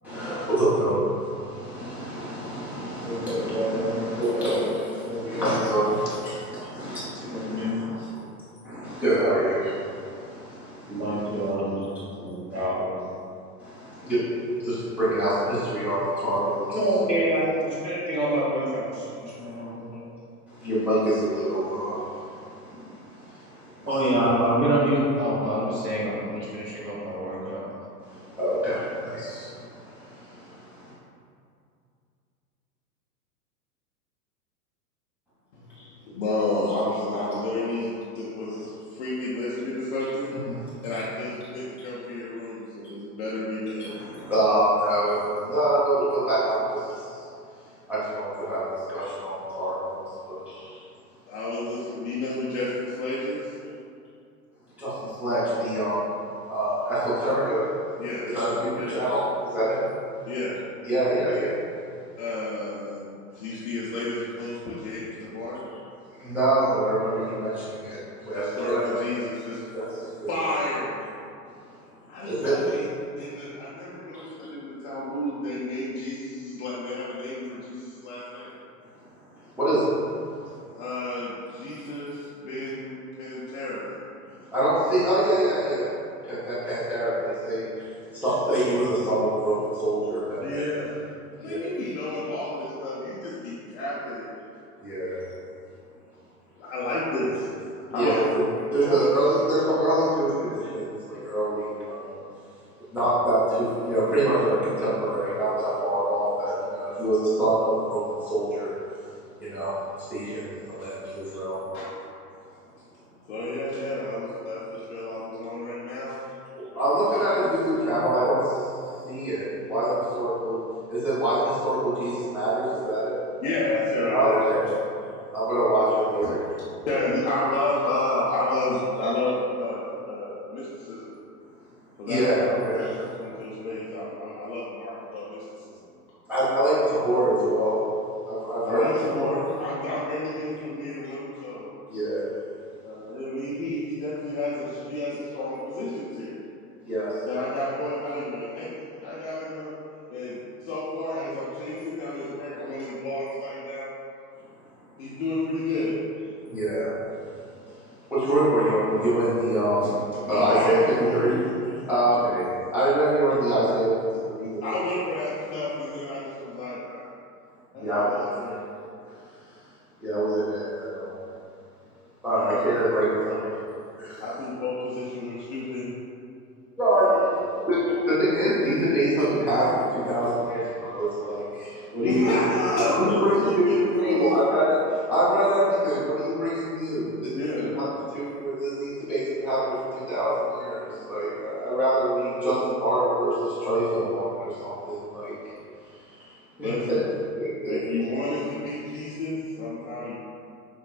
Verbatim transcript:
Just breaking out some history off the top. No, yeah, dus ik denk altijd wel leuk als, als we je mic is a little. Uh... Oh yeah, no, I've been on mute. No, but I was just saying I'm just finishing up my workout. Oh, okay, nice. Bro, I was I was literally was just freely listening to something, mm-hmm. and I just didn't come to your room, so this better be good. Oh no, no, go go back. I was just I just wanted to have a discussion on Cardinals, but I was listening. Do you know who Justin Sledge is? Justin Sledge, the um uh Esoterica, yeah, is that a YouTube channel? Is that him? Yeah, yeah, yeah, yeah. Uh, do you see his latest post with James Navarre? No, but I remember you mentioning it. That story with Jesus is fire. I didn't know they, in the, I never noticed that in the Talmud they named Jesus' like they have a name for Jesus' last name. What is it? Uh, Jesus ben Pantera. I don't see. Oh yeah, yeah, yeah. Pan- Pantera. They say some say he was the son of a Roman soldier. And then, yeah. I mean, yeah. You be knowing all this stuff. You just be capping it. Yeah. I like this. Yeah, there's the early, there's some early Jewish traditions, like early, uh, not that too, you know, pretty much like contemporary, not that far off. That uh, he was the son of a Roman soldier, you know, stationed in the land of Israel. So yeah, yeah, that was that's the show I was on right now. I'm looking at his YouTube channel. I don't see it. Why the historical? Is it why the historical Jesus matters? Is that it? Yeah, that's it. Oh, okay. I'm gonna watch it later. Yeah, I love, uh, I love, I love uh, uh, mysticism. So that's, yeah, okay. That's my two space. I, I, I love art. I love mysticism. I, I like Tabor as well. I've, I've I love Tabor. I'm, I'm really good familiar with him. So yeah, uh, I mean, he, he definitely has a he has strong positions here. Yes. That I gotta go evaluate, and I gotta. And so far, as I'm chasing down his record on his blog site now, he's doing pretty good. Yeah. Which room were you in? Were you in the um the no, Isaiah fifty-three? Oh, okay. I didn't know you were in the Isaiah fifty-three. I was looking for that stuff, and then I just was like, uh, I'm yeah, not going for it. Yeah, I was in it, and then um, uh, I shared a break with somebody. I think both positions are stupid. No, the, the thing is, these debates have been happening for two thousand years, bro. It's like, what do you, what do you bring new? I've read, I've read everything. What are you bringing new? This yeah. has been for two. These debates have been happening for two thousand years. Like, I'd rather read Justin Martyr versus Troy Filmon or something. Like, listen, if you wanted to be Jesus, I'm how you.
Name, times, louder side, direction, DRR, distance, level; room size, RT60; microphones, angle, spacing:
voice 1, 0.0-8.2 8.6-11.0 13.6-14.2 14.6-16.8 19.4-19.5 20.5-23.9 28.0-30.9 40.4-40.6 43.8-47.3 47.9-50.0 50.3-50.8 54.8-56.1 56.5-57.6 58.2-59.9 60.8-61.5 66.2-68.9 69.7-70.3 72.3-72.5 79.5-79.9 84.5-85.9 86.2-87.9 88.1-90.6 91.4-91.6 94.8-95.2 98.0-98.3 98.7-102.1 102.9-108.7 109.4-109.7 110.1-111.6 116.5-118.4 119.0-120.6 120.9-123.1 124.1-124.7 125.3-126.4 132.0-132.9 136.3-137.8 138.3-138.9 139.2-139.3 141.9-142.2 146.8-147.4 156.4-156.9 158.1-159.9 160.3-160.8 161.1-161.4 161.9-162.4 162.7-163.9 164.3-164.5 164.9-165.0 167.8-168.1 170.0-171.1 172.2-173.1 174.0-174.2 176.8-177.1 177.7-182.3 183.0-187.3 187.6-187.8 188.1-195.3 196.6-197.0 197.4-197.8, right 1 dB, 5° right, -14 dB, 0.6 m, -25 dB
voice 2, 3.0-4.0 4.3-5.5 7.1-7.8 10.9-11.9 12.1-13.0 16.7-20.1 23.9-27.7, right 1 dB, 85° right, -6 dB, 1.2 m, -27 dB
voice 3, 35.5-40.3 40.8-43.9 51.3-53.6 58.0-59.0 60.2-60.5 62.2-65.6 68.3-69.7 70.0-71.1 72.1-72.9 73.2-78.6 80.7-84.0 90.4-90.9 91.4-94.3 95.0-95.2 96.6-98.2 98.5-99.2 110.8-110.9 111.7-111.9 113.3-116.2 116.7-117.7 123.4-124.4 126.2-126.4 126.8-131.2 132.0-135.9 138.6-141.7 142.8-146.4 147.3-148.7 149.0-149.7 150.1-154.0 155.0-156.3 160.2-162.3 164.6-167.1 167.7-168.6 172.3-173.6 174.2-175.9 176.9-177.7 182.0-184.4 187.3-187.7 196.6-197.0 197.7-200.2, left 2 dB, 50° left, -7 dB, 0.7 m, -31 dB
5.8 x 2.3 x 2.4 m, 2.4 s
figure-of-eight pair, 100°, 48 cm